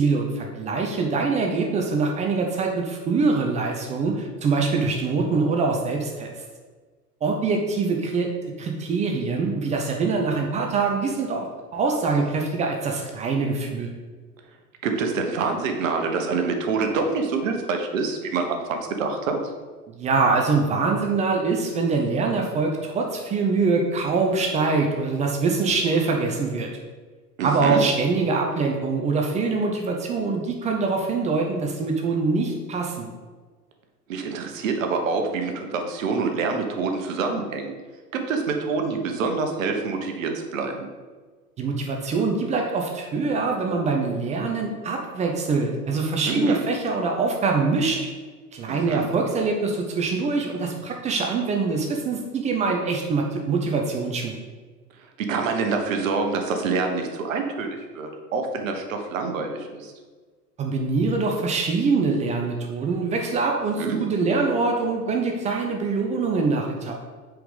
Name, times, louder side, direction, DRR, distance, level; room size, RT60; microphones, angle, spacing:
voice 1, 0.0-6.3 7.2-11.5 11.7-13.9 20.0-26.7 27.4-33.1 41.6-48.0 48.5-54.3 60.6-66.9, right 4 dB, 15° right, 1 dB, 0.6 m, -24 dB
voice 2, 14.8-19.4 27.4-27.8 34.1-37.8 38.1-40.9 46.2-46.6 48.7-49.1 55.2-59.9 63.8-64.0, right 4 dB, 55° right, 4 dB, 1.3 m, -26 dB
5.8 x 5.1 x 5.5 m, 1.4 s
figure-of-eight pair, 95°, 48 cm